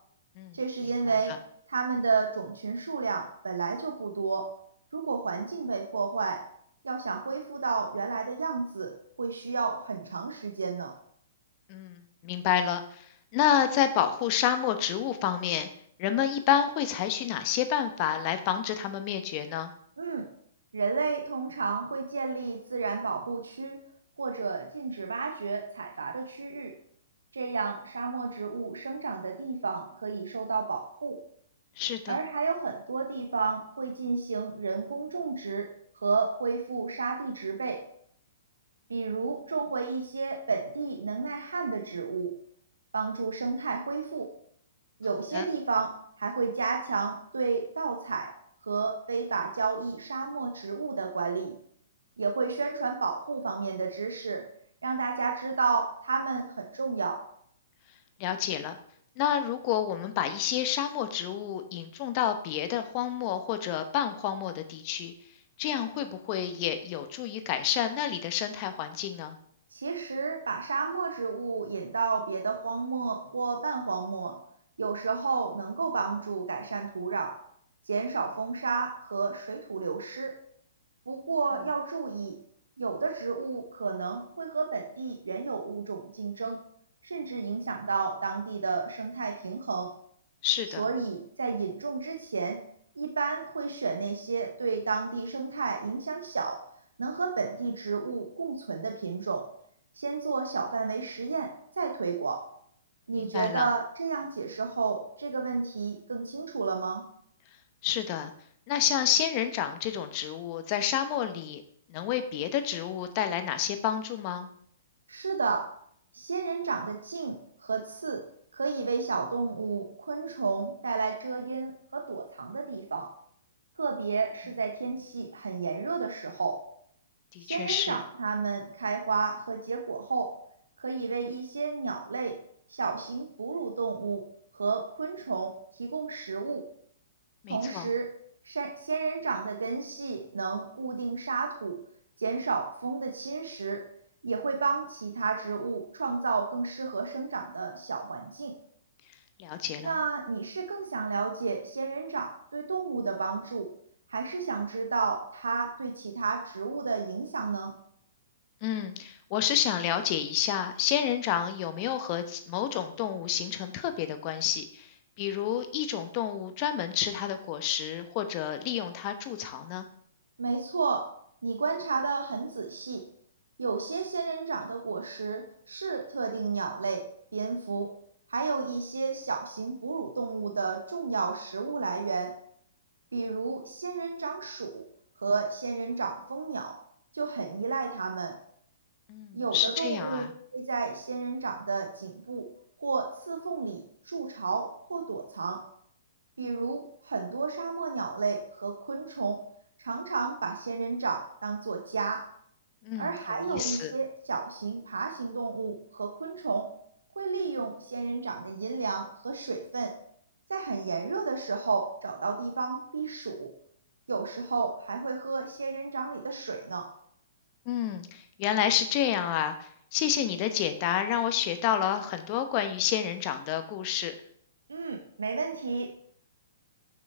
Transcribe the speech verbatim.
这嗯，是因为明白了。它们的种群数量本来就不多，如果环境被破坏，要想恢复到原来的样子，会需要很长时间呢。嗯，明白了。那在保护沙漠植物方面，人们一般会采取哪些办法来防止它们灭绝呢？嗯，人类通常会建立自然保护区，或者禁止挖掘、采伐的区域，这样沙漠植物生长的地方可以受到保护。是的。而还有很多地方会进行人工种植和恢复沙地植被，比如种回一些本地能耐旱的植物，帮助生态恢复。有些好的。地方还会加强对盗采和非法交易沙漠植物的管理，也会宣传保护方面的知识，让大家知道它们很重要。了解了。那如果我们把一些沙漠植物引种到别的荒漠或者半荒漠的地区，这样会不会也有助于改善那里的生态环境呢？其实，把沙漠植物引到别的荒漠或半荒漠，有时候能够帮助改善土壤，减少风沙和水土流失。不过嗯。要注意，有的植物可能会和本地原有物种竞争，甚至影响到当地的生态平衡。是的。所以在引种之前，一般会选那些对当地生态影响小，能和本地植物共存的品种，先做小范围实验，再推广。你觉明白了。得这样解释后，这个问题更清楚了吗？是的。那像仙人掌这种植物，在沙漠里能为别的植物带来哪些帮助吗？是的，仙人掌的茎和刺可以为小动物、昆虫带来遮阴和躲藏的地方，特别是在天气很炎热的时候。的仙确是。人掌它们开花和结果后，可以为一些鸟类、小型哺乳动物和昆虫提供食物。同没错。时，山仙人掌的根系能固定沙土，减少风的侵蚀，也会帮其他植物创造更适合生长的小环境。了解了。那你是更想了解仙人掌对动物的帮助，还是想知道它对其他植物的影响呢？嗯，我是想了解一下仙人掌有没有和其某种动物形成特别的关系，比如一种动物专门吃它的果实，或者利用它筑巢呢？没错，你观察得很仔细。有些仙人掌的果实是特定鸟类、蝙蝠，还有一些小型哺乳动物的重要食物来源。比如仙人掌鼠和仙人掌蜂鸟就很依赖它们。嗯，有是的动物这样啊。会在仙人掌的颈部或刺缝里筑巢或躲藏，比如很多沙漠鸟类和昆虫常常把仙人掌当作家，而嗯，有还有一意思。些小型爬行动物和昆虫会利用仙人掌的阴凉和水分，在很炎热的时候找到地方避暑，有时候还会喝仙人掌里的水呢。嗯，原来是这样啊，谢谢你的解答，让我学到了很多关于仙人掌的故事。嗯，没问题。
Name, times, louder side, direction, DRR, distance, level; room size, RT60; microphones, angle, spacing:
voice 1, 0.5-1.4 1.7-4.5 4.9-6.4 6.8-10.9 20.0-20.3 20.7-23.8 24.2-26.7 27.3-31.2 32.1-35.7 36.0-37.8 38.9-42.4 42.9-44.3 45.0-48.3 48.6-51.6 52.2-54.5 54.8-57.2 69.7-74.4 74.8-77.3 77.9-80.3 81.1-82.4 82.8-86.6 87.0-89.9 90.8-92.6 93.0-96.6 97.0-99.4 99.9-102.4 103.1-107.1 115.1-115.7 116.1-118.2 118.5-123.1 123.8-126.6 127.4-130.3 130.8-132.4 132.7-134.2 134.5-136.6 137.5-138.1 138.4-141.8 142.2-143.8 144.2-148.5 149.8-153.7 154.1-157.7 170.4-171.1 171.4-173.0 173.6-177.1 177.3-177.9 178.3-182.3 183.1-184.9 185.2-186.8 187.1-188.4 189.3-190.2 190.5-192.5 192.8-195.6 196.4-199.4 199.8-202.2 203.0-206.7 207.2-209.9 210.5-213.5 214.1-216.9 224.7-226.1, right 4 dB, 85° right, 3 dB, 0.8 m, -31 dB
voice 2, 11.7-13.0 13.3-15.7 16.0-19.7 31.8-32.2 45.3-45.4 58.2-58.8 59.2-65.1 65.6-69.4 90.4-90.8 103.1-103.7 107.8-108.3 108.7-111.6 111.9-114.5 127.3-128.0 137.4-137.9 149.4-149.9 158.6-164.9 165.2-169.9 189.1-190.3 202.8-203.9 217.7-224.1, left 10 dB, 40° left, 8 dB, 0.9 m, -29 dB
6.1 x 6.0 x 4.4 m, 0.65 s
hypercardioid pair, 125°, 0 cm